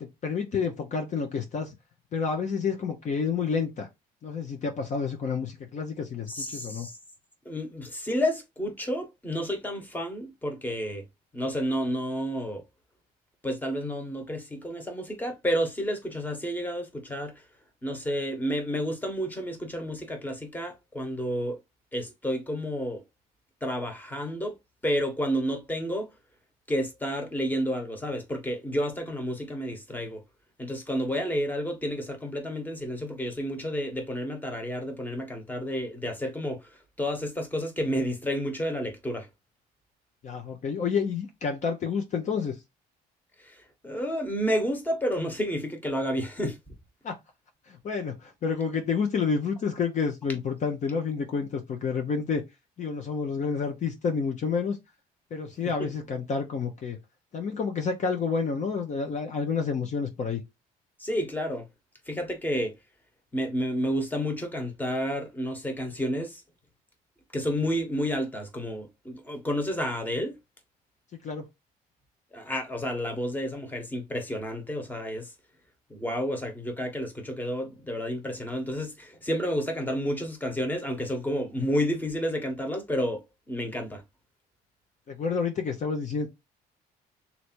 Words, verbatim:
te permite enfocarte en lo que estás, pero a veces sí es como que es muy lenta. No sé si te ha pasado eso con la música clásica, si la escuches o no. Sí la escucho, no soy tan fan porque, no sé, no, no, pues tal vez no, no crecí con esa música, pero sí la escucho, o sea, sí he llegado a escuchar, no sé, me, me gusta mucho a mí escuchar música clásica cuando estoy como trabajando, pero cuando no tengo que estar leyendo algo, ¿sabes? Porque yo hasta con la música me distraigo. Entonces, cuando voy a leer algo, tiene que estar completamente en silencio porque yo soy mucho de, de ponerme a tararear, de ponerme a cantar, de, de hacer como todas estas cosas que me distraen mucho de la lectura. Ya, ok. Oye, ¿y cantar te gusta entonces? Uh, me gusta, pero no significa que lo haga bien. Bueno, pero como que te guste y lo disfrutes, creo que es lo importante, ¿no? A fin de cuentas, porque de repente, digo, no somos los grandes artistas, ni mucho menos, pero sí a veces cantar como que, también como que saca algo bueno, ¿no? La, la, algunas emociones por ahí. Sí, claro. Fíjate que me, me, me gusta mucho cantar, no sé, canciones que son muy, muy altas, como, ¿conoces a Adele? Sí, claro. Ah, o sea, la voz de esa mujer es impresionante, o sea, es wow, o sea, yo cada que la escucho quedo de verdad impresionado, entonces siempre me gusta cantar mucho sus canciones, aunque son como muy difíciles de cantarlas, pero me encanta. Recuerdo ahorita que estabas diciendo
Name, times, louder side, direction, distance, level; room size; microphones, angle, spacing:
voice 1, 0.0-1.7 2.1-3.9 4.2-6.9 40.2-42.6 47.0-47.2 47.7-52.4 52.8-54.8 55.3-57.0 57.3-60.4 71.2-71.4 85.1-86.3, left 5 dB, 45° left, 0.9 m, -29 dB
voice 2, 6.3-7.0 7.4-11.0 11.3-12.6 13.4-17.4 17.8-21.6 21.9-23.0 23.6-24.5 24.8-26.1 26.7-30.2 30.6-36.7 37.0-39.3 43.4-46.6 55.8-55.9 61.0-61.7 62.1-62.7 63.3-66.4 67.3-70.4 72.3-75.3 75.9-84.0, equal, 10° left, 1.3 m, -30 dB
3.2 x 2.8 x 4.4 m
cardioid pair, 110°, 17 cm